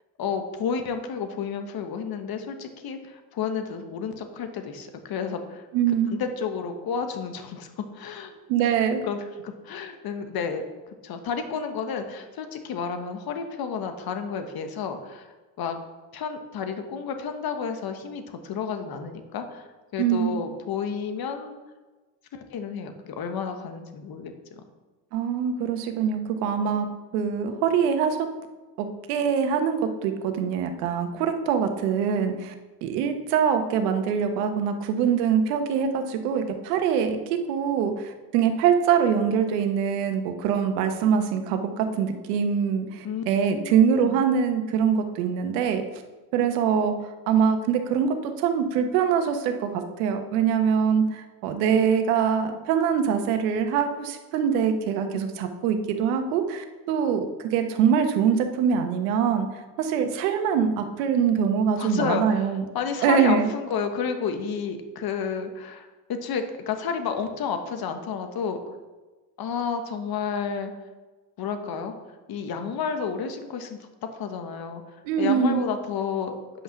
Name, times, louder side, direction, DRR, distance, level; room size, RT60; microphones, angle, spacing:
voice 1, 0.2-5.7 6.1-8.4 8.6-8.7 9.0-10.6 11.0-15.3 15.6-15.8 16.1-21.6 22.3-24.3 43.0-44.2 61.8-68.6 69.4-70.7 71.4-71.9 72.3-73.9 74.1-76.3, left 6 dB, 50° left, 7 dB, 1.4 m, -31 dB
voice 2, 5.7-6.1 8.5-9.0 20.0-20.4 25.1-26.9 27.1-28.3 28.8-32.5 32.8-45.8 46.3-57.2 57.5-59.5 59.8-62.6 63.0-63.5 75.0-75.7, right 7 dB, 80° right, 7 dB, 1.2 m, -24 dB
9.2 x 5.6 x 5.9 m, 1.2 s
hypercardioid pair, 70°, 47 cm